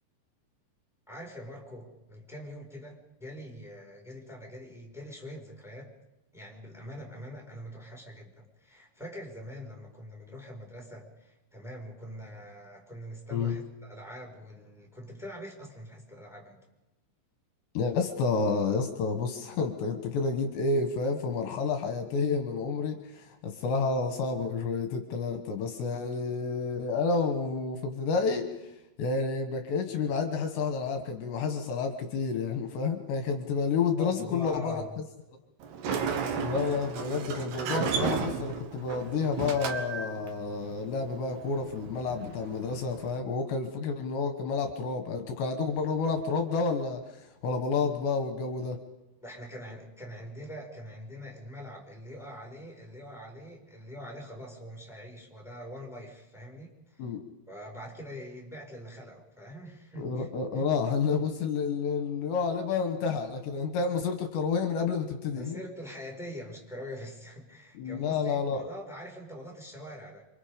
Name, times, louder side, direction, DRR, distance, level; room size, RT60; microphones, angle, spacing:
voice 1, 1.1-5.9 6.3-16.6 34.0-34.9 49.2-57.1 57.5-60.3 65.3-70.3, equal, ahead, -1 dB, 5.3 m, -44 dB
voice 2, 17.8-28.5 29.0-34.8 36.3-48.8 57.0-57.2 60.0-65.6 67.8-68.6, left 4 dB, 75° left, 6 dB, 3.5 m, -30 dB
Sliding door, 35.6-43.2, right 6 dB, 70° right, 3.4 m, -34 dB
28.0 x 25.5 x 5.2 m, 0.96 s
omnidirectional pair, 5.3 m